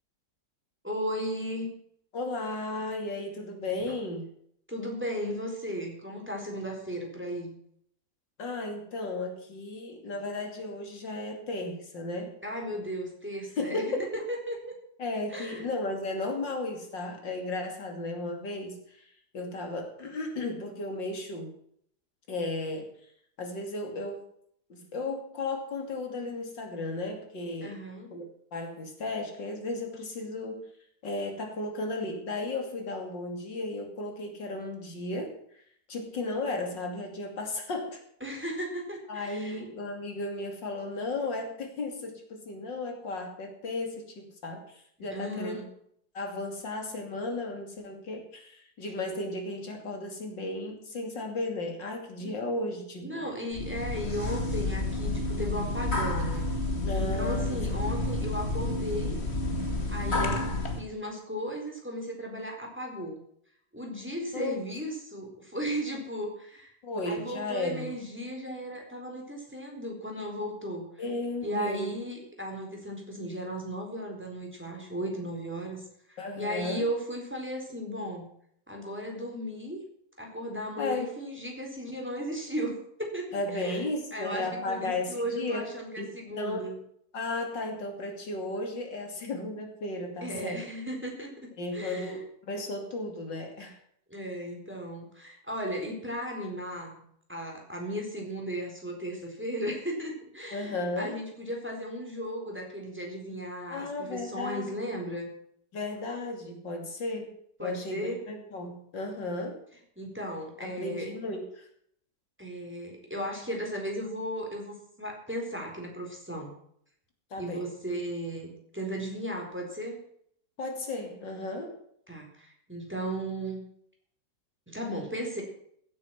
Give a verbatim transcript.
Oi, Olá, e aí, tudo bem? tudo bem? E você? Como tá a segunda-feira por aí? Ah, então, aqui, na verdade, hoje já é terça, né? Ai, meu Deus, terça. É. É que, não, mas é normal isso, tá? É engraçado, né? Uma vez eu tava, porque eu mexo, é, às vezes eu, eu, eu coloco conteúdo ali no Instagram, né? Porque Aham. como eu trabalho com estética, e às vezes eu preciso estar tá colocando ali. Daí eu fui dar um bom dia e eu coloquei que era um dia, tipo que não era, sabe? Já tinha passado. Aí uma amiga minha falou, não, é terça, tipo assim, não é quarta, é terça, tipo, sabe? Já tá querendo Aham. avançar a semana, não sei o quê. Digo, mas tem dia que a gente acorda assim bem sem saber, né? Ah, que dia é hoje, Não, tipo. e, é, e ontem aqui, tipo, teve um apagão, né? Então, Ah, assim, ontem eu acordei, aí fiz umas coisas, comecei a trabalhar, apagou. O dia de pronto, serviço foi, tipo, aí foi, já voltou a era. energia, já era, tava anoitecendo quando eu voltou. E Meu Deus. aí, anoitecendo, tipo assim, já eram as nove horas da noite, eu acho, oito, nove horas. E aí eu Aham. fui e falei assim, bom, agora é dormir, acordar amanhã e É, fingir que esse dia não existiu. é bem isso, Aí eu né? É acho que é por apagar isso que esse hoje eu tô dia. achando que é segunda. Então, ah, tá, então para ti hoje é a segunda-feira, tá certo. É, É quando começou tudo, né? é, então. Olha, e pra animar a, a minha segunda e a sua terça-feira, a Aham. gente podia fazer um jogo daquele de adivinhar as Ah, profissões, verdade. lembra? Verdade, pode ser. Eu Pode achei bem ser? legal. Aham. Então, é, Aprendi muito. é, eu acho que dessa vez eu vou, eu vou fa- pensar aqui na profissão Tá e bem. você tenta adivinhar, pode ser? Pode ser. Aham. Tá. Então, tá bom, pensei.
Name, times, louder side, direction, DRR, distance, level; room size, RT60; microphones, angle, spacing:
voice 1, 0.8-1.7 4.7-7.5 12.4-14.6 15.3-15.6 27.6-28.1 38.2-39.6 45.1-45.7 52.2-52.4 53.0-56.5 56.9-59.2 59.9-60.4 60.8-63.2 63.7-66.7 67.1-70.9 71.4-75.8 76.1-78.3 78.7-79.8 80.2-83.8 84.1-86.8 90.2-91.3 91.7-92.2 94.1-97.0 97.3-105.3 107.6-108.2 110.0-111.1 112.4-116.5 117.4-120.0 122.1-123.6 124.7-125.4, equal, 5° right, 1 dB, 4.2 m, -36 dB
voice 2, 2.1-4.3 8.4-12.3 13.6-14.0 15.0-21.5 22.3-22.9 23.4-24.3 24.7-27.8 28.1-30.6 31.0-35.6 35.9-38.0 39.1-45.6 46.1-53.3 56.8-57.6 60.2-60.4 64.3-64.6 66.8-67.9 71.0-71.9 76.2-76.9 80.8-81.1 83.3-85.7 86.0-86.1 86.4-86.7 87.1-90.6 91.6-93.8 100.5-101.2 103.7-104.7 105.7-109.6 110.6-111.7 117.3-117.6 120.6-121.8, left 2 dB, 80° left, 3 dB, 3.4 m, -34 dB
sound 1, 53.5-60.8, left 2 dB, 35° left, 2.5 m, -30 dB
16.0 x 9.6 x 6.0 m, 0.67 s
omnidirectional pair, 1.9 m